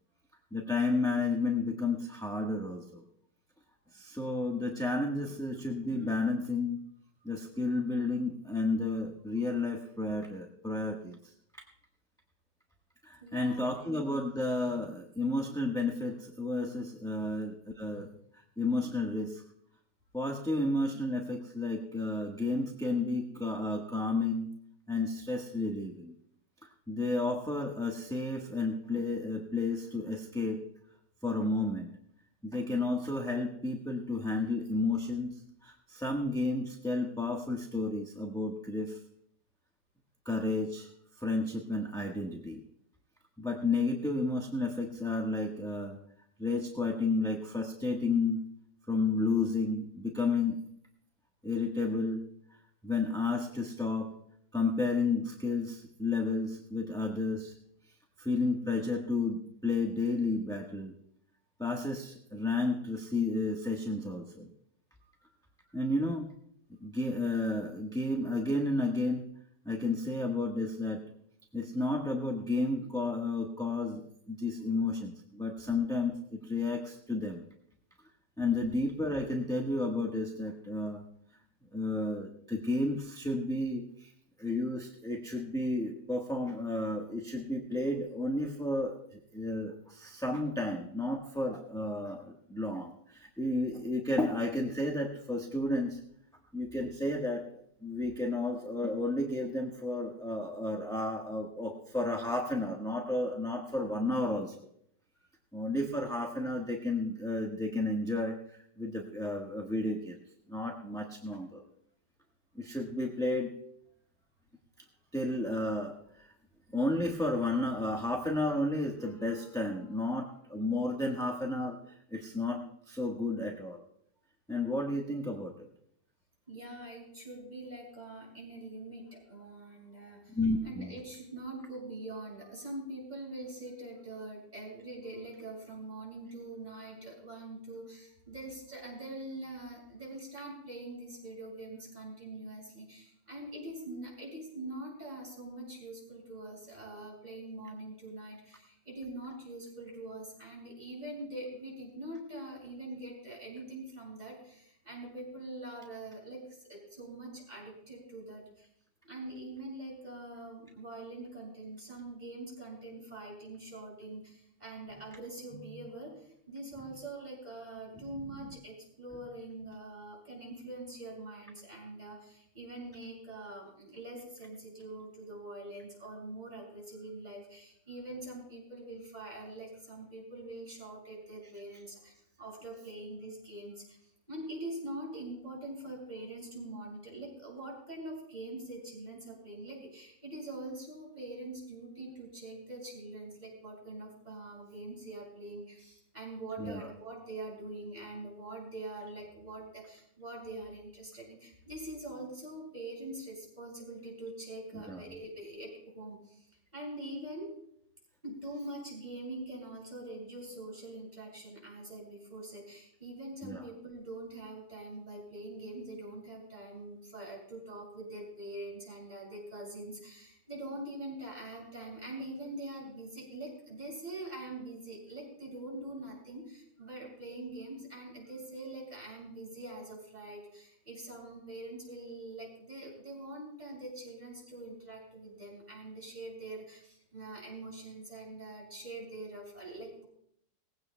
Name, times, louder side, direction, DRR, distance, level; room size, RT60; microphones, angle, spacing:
voice 1, 0.5-3.0 3.9-6.8 7.2-11.3 13.0-18.1 18.6-19.4 20.1-24.5 24.9-26.1 26.6-30.6 31.2-31.9 32.4-39.0 40.2-40.9 41.2-42.6 43.4-46.0 46.4-48.5 48.9-50.6 51.4-52.2 52.8-54.1 54.5-57.5 58.2-60.9 61.6-64.5 65.7-66.3 66.8-69.3 69.6-71.0 71.5-77.4 78.4-81.0 81.7-84.1 84.4-96.0 96.5-97.4 97.8-104.6 105.5-110.2 110.5-111.6 112.5-113.5 115.1-116.3 116.7-121.8 122.1-123.8 124.5-125.5 130.3-130.9 167.9-168.3 196.6-196.9 204.7-205.2 213.4-213.6, left 2 dB, 5° left, 0 dB, 0.9 m, -32 dB
voice 2, 13.2-13.8 14.7-14.9 18.0-18.1 65.2-65.4 65.7-65.8 126.5-158.7 159.0-207.5 208.2-240.0, right 2 dB, 20° right, -3 dB, 6.8 m, -44 dB
20.5 x 16.0 x 2.2 m, 0.70 s
omnidirectional pair, 1.9 m